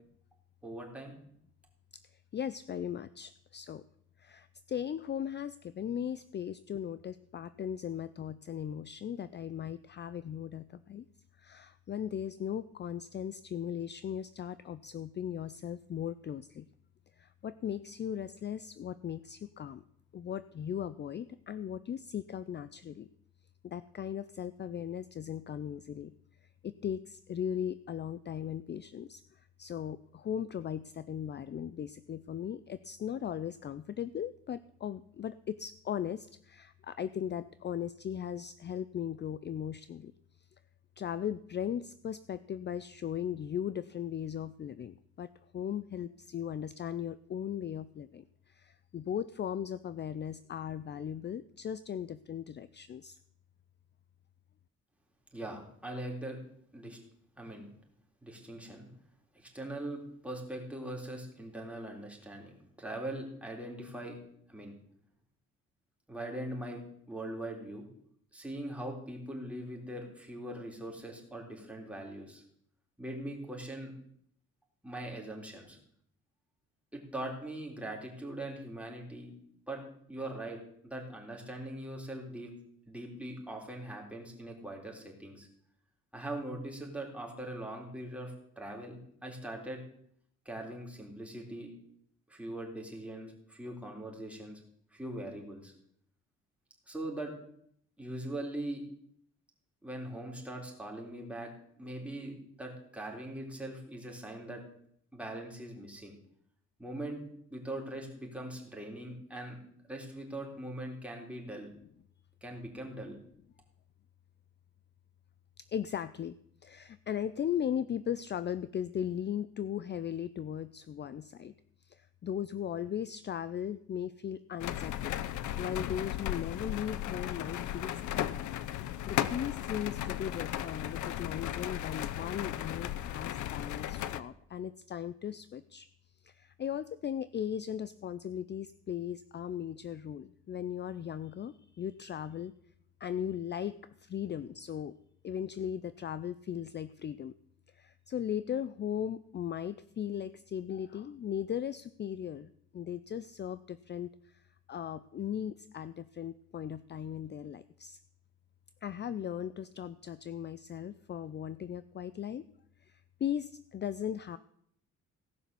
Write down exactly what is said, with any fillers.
over time? Yes, very much so. Staying home has given me space to notice patterns in my thoughts and emotion that I might have ignored otherwise. When there's no constant stimulation, you start observing yourself more closely. What makes you restless, what makes you calm, what you avoid, and what you seek out naturally. That kind of self awareness doesn't come easily. It takes really a long time and patience. So, home provides that environment basically for me. It's not always comfortable, but, oh, but it's honest. I think that honesty has helped me grow emotionally. Travel brings perspective by showing you different ways of living, but home helps you understand your own way of living. Both forms of awareness are valuable, just in different directions. Yeah, I like the dis- I mean distinction. External perspective versus internal understanding. Travel identify I mean widened my worldwide view, seeing how people live with their fewer resources or different values made me question my assumptions. It taught me gratitude and humanity, but you are right that understanding yourself deep, deeply often happens in a quieter settings. I have noticed that after a long period of travel, I started carrying simplicity, fewer decisions, few conversations, few variables. So that usually when home starts calling me back, maybe that carving itself is a sign that balance is missing. Movement without rest becomes draining, and rest without movement can be dull, can become dull. Exactly. And I think many people struggle because they lean too heavily towards one side. Those who always travel may feel unsettled, while those who never leave home might feel stuck. The key seems to be re- uh, recognizing when one mode has balance drop and it's time to switch. I also think age and responsibilities plays a major role. When you are younger, you travel and you like freedom, so eventually the travel feels like freedom. So later home might feel like stability. Neither is superior. They just serve different uh, needs at different point of time in their lives. I have learned to stop judging myself for wanting a quiet life. Peace doesn't have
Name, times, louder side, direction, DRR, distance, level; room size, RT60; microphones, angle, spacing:
voice 1, 0.6-1.2 55.3-56.4 56.7-57.0 57.4-57.7 58.2-58.9 59.3-64.2 64.5-64.7 66.1-66.8 67.1-67.8 68.3-72.4 73.0-73.9 74.8-75.8 76.9-79.3 79.7-79.8 80.1-82.5 82.9-85.5 86.1-89.8 90.5-91.7 92.3-94.6 94.9-95.7 96.9-97.3 98.0-98.8 99.8-101.5 101.8-104.6 105.1-106.2 106.8-107.2 107.5-109.6 109.9-111.7 112.4-113.2, right 1 dB, 5° right, 0 dB, 3.8 m, -41 dB
voice 2, 2.3-3.8 4.2-11.1 11.4-16.7 17.2-19.8 20.1-23.1 23.6-26.1 26.6-40.1 41.0-45.3 45.5-53.2 115.7-116.4 116.6-121.5 121.8-125.2 125.6-128.3 129.1-135.9 136.2-142.5 143.0-144.9 145.2-147.3 147.7-158.0 158.8-162.4 162.8-164.4, left 9 dB, 35° left, 15 dB, 0.4 m, -38 dB
sound 1, 124.6-134.2, left 12 dB, 75° left, 0.7 m, -36 dB
17.0 x 5.9 x 6.9 m, 0.69 s
cardioid pair, 90°, 30 cm